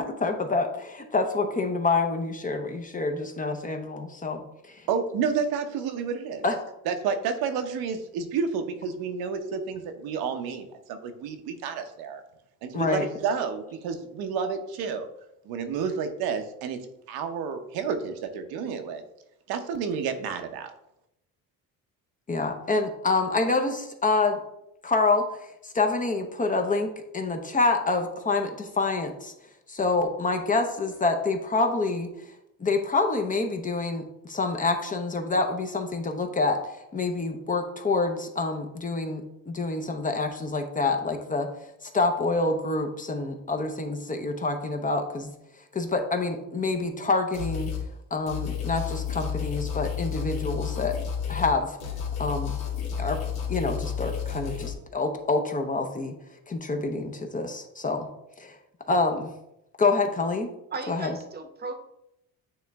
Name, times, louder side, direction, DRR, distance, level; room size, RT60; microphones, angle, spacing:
voice 1, 0.0-4.8 6.4-6.6 12.7-13.1 22.3-24.4 24.8-29.3 29.7-32.3 32.6-41.5 41.8-45.3 45.7-47.7 48.1-50.9 51.3-51.8 52.2-52.6 53.0-53.2 53.5-56.1 56.5-58.1 58.4-58.6 58.9-59.3 59.8-60.5 60.9-61.2, left 3 dB, 20° left, 5 dB, 0.7 m, -27 dB
voice 2, 4.9-6.4 6.9-12.2 12.6-15.1 15.4-19.0 19.5-20.7, right 6 dB, 85° right, 6 dB, 0.8 m, -30 dB
sound 1, 47.3-47.9 48.3-51.5 51.8-54.7, left 8 dB, 85° left, 1.9 m, -31 dB
voice 3, 60.7-61.7, right 3 dB, 25° right, 6 dB, 0.8 m, -36 dB
8.9 x 3.1 x 3.5 m, 0.84 s
cardioid pair, 115°, 36 cm